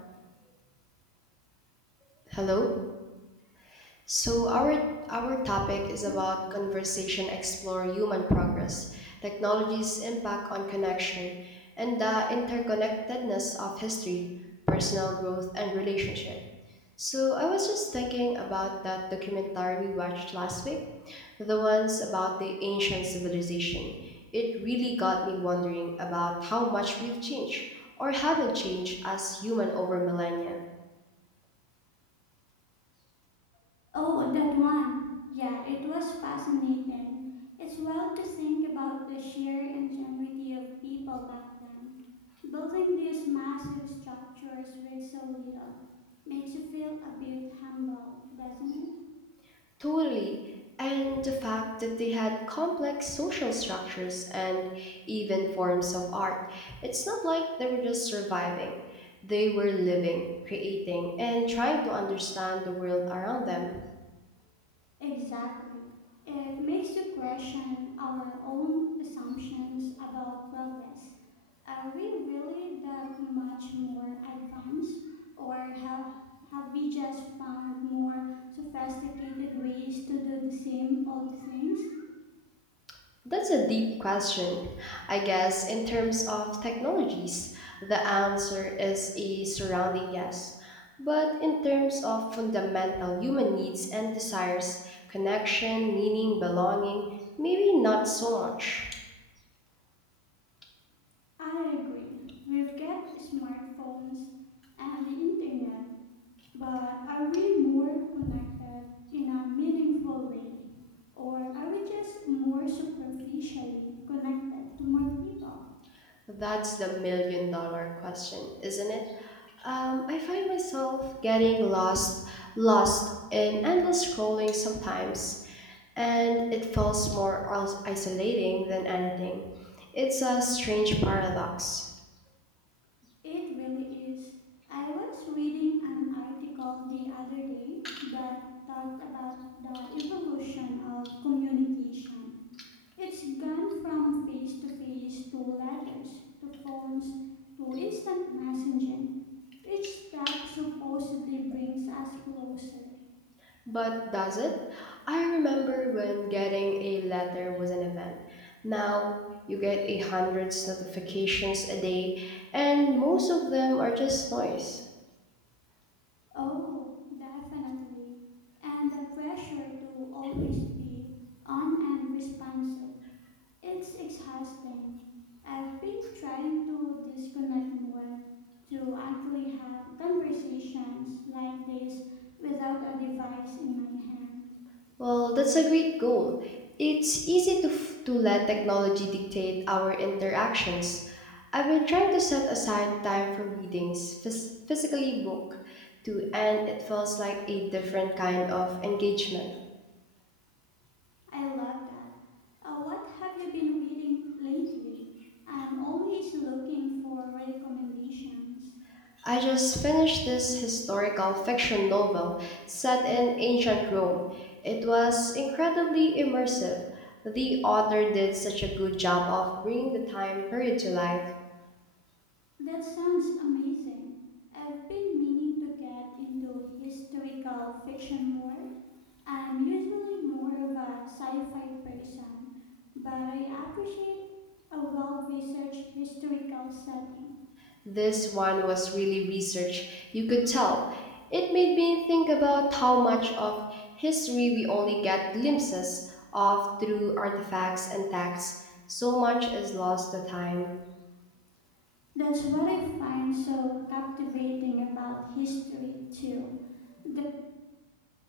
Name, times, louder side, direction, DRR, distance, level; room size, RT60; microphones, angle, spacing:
voice 1, 2.3-2.7 3.7-4.8 5.1-14.3 14.7-16.4 17.0-20.8 21.1-27.6 28.0-30.6 49.8-50.4 50.8-63.7 83.3-97.0 97.4-98.9 116.3-123.0 123.3-129.4 129.9-131.8 137.8-137.9 150.3-150.4 153.7-159.2 159.5-164.8 170.3-170.6 185.0-195.4 195.7-199.5 209.2-221.2 237.9-248.5 248.9-250.7, equal, 5° left, -2 dB, 0.5 m, -29 dB
voice 2, 33.9-35.0 35.3-37.2 37.6-41.9 42.4-45.8 46.3-48.9 65.0-65.9 66.3-71.1 71.6-75.0 75.4-76.2 76.5-82.1 101.4-104.3 104.8-105.8 106.5-110.6 111.2-115.6 133.2-134.3 134.7-138.4 138.7-142.3 143.0-147.1 147.6-149.1 149.6-153.0 166.3-168.1 168.6-171.1 171.4-173.0 173.6-174.9 175.4-178.2 178.7-182.0 182.4-184.5 201.3-202.1 202.6-205.0 205.5-208.7 222.6-224.1 224.5-228.7 229.3-232.5 232.9-234.2 234.7-237.4 252.1-256.5 256.8-257.2, left 3 dB, 55° left, -1 dB, 0.8 m, -34 dB
5.4 x 2.2 x 3.3 m, 1.1 s
figure-of-eight pair, 90°, 0 cm